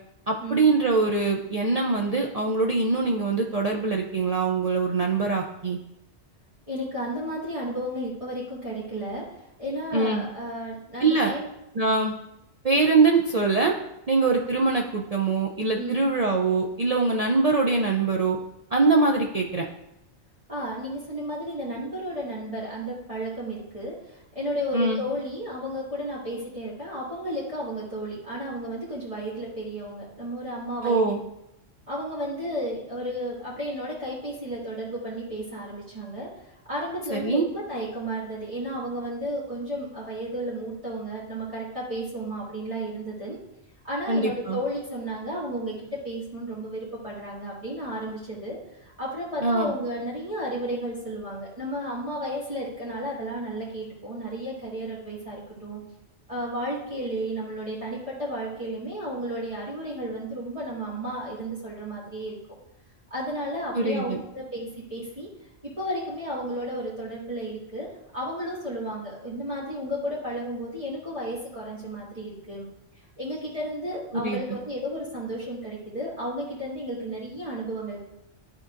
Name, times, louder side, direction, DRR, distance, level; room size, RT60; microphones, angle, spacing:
voice 1, 0.3-5.8 9.9-10.2 11.0-11.3 11.8-12.1 12.6-13.7 14.1-18.4 18.7-19.7 24.7-25.0 30.8-31.2 37.1-37.4 44.1-44.6 49.4-49.7 63.7-64.2 74.1-74.6, right 3 dB, 45° right, 0 dB, 0.5 m, -23 dB
voice 2, 6.7-11.5 11.8-12.0 15.8-16.1 20.5-31.1 31.9-43.4 43.8-55.8 56.3-62.4 63.1-65.3 65.6-72.7 73.2-78.0, equal, 30° right, -10 dB, 2.0 m, -33 dB
12.0 x 4.5 x 2.5 m, 0.85 s
omnidirectional pair, 1.2 m